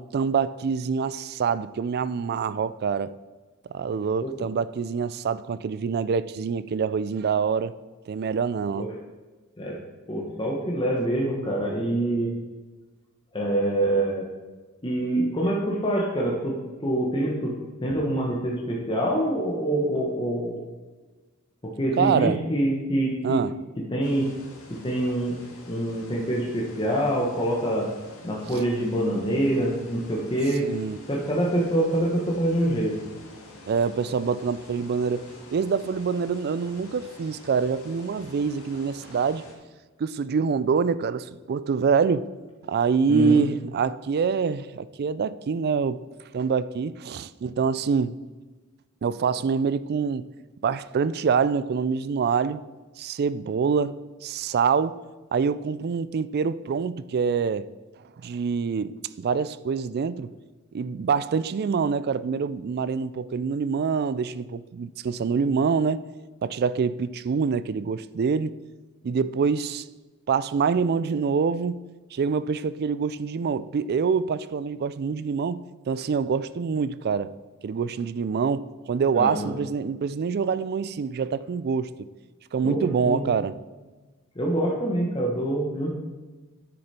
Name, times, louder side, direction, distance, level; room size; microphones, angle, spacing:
voice 1, 0.0-3.1 3.7-7.7 8.1-8.9 22.0-22.4 23.2-23.5 28.5-28.6 30.6-31.0 33.7-35.3 35.5-39.4 40.0-42.3 42.6-46.0 46.3-48.1 49.0-50.3 50.6-52.6 53.0-55.0 55.3-57.7 58.2-60.3 60.7-66.0 66.4-68.5 69.0-69.8 70.3-71.8 72.1-77.3 77.6-82.1 82.5-83.6, right 5 dB, 50° right, 0.3 m, -25 dB
voice 2, 10.1-12.3 13.3-14.2 14.8-17.5 17.8-20.6 21.8-23.4 23.9-24.3 24.8-25.4 25.7-27.9 28.2-30.7 31.1-32.9 43.1-43.4 79.1-79.6 82.6-83.3 84.3-86.0, right 1 dB, 25° left, 1.2 m, -25 dB
sound 1, 24.0-39.5, left 2 dB, 85° left, 2.0 m, -47 dB
10.0 x 6.8 x 4.3 m
head